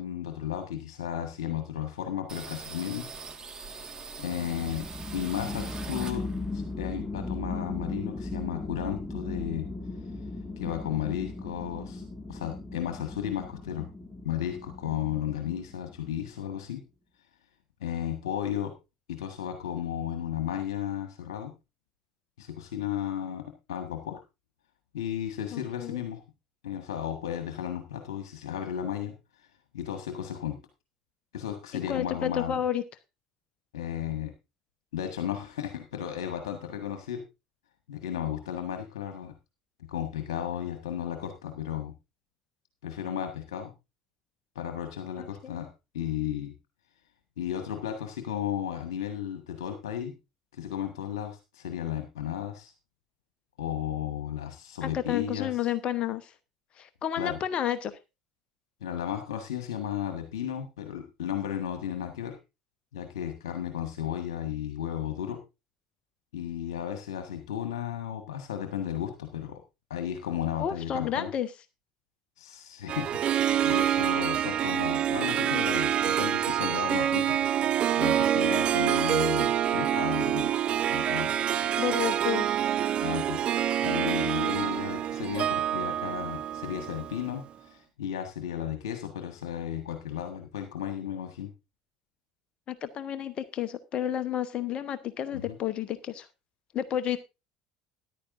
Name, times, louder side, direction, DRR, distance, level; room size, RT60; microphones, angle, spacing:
voice 1, 0.0-3.0 3.4-4.8 5.1-6.3 6.5-9.7 10.2-10.3 10.6-13.9 14.2-16.8 17.8-18.7 19.1-21.5 22.4-24.2 24.9-26.2 26.6-29.5 29.7-30.6 31.3-32.6 33.7-34.3 34.9-37.2 37.9-39.3 39.9-41.9 42.8-43.7 44.5-45.7 45.9-46.5 47.4-50.1 50.5-52.7 53.6-55.6 57.2-57.4 58.8-62.4 62.9-65.4 66.3-69.6 69.9-71.3 72.4-73.1 73.4-77.4 78.0-80.5 80.9-81.3 83.0-83.4 83.8-91.5 95.3-95.5, left 10 dB, 70° left, 6 dB, 1.5 m, -34 dB
sound 1, 2.3-6.6 7.0-8.4 8.6-8.7 9.0-9.7, right 4 dB, 25° right, 1.7 m, -43 dB
sound 2, 4.3-16.4, left 3 dB, 10° left, 1.9 m, -38 dB
voice 2, 25.5-26.0 31.9-32.8 45.2-45.3 54.8-56.3 56.8-57.9 70.6-71.5 81.8-82.6 92.7-96.3 96.7-97.2, left 10 dB, 45° left, 11 dB, 0.9 m, -31 dB
Harp, 72.9-87.4, right 10 dB, 40° right, 0.6 m, -27 dB
13.5 x 11.0 x 2.6 m, 0.26 s
figure-of-eight pair, 65°, 3 cm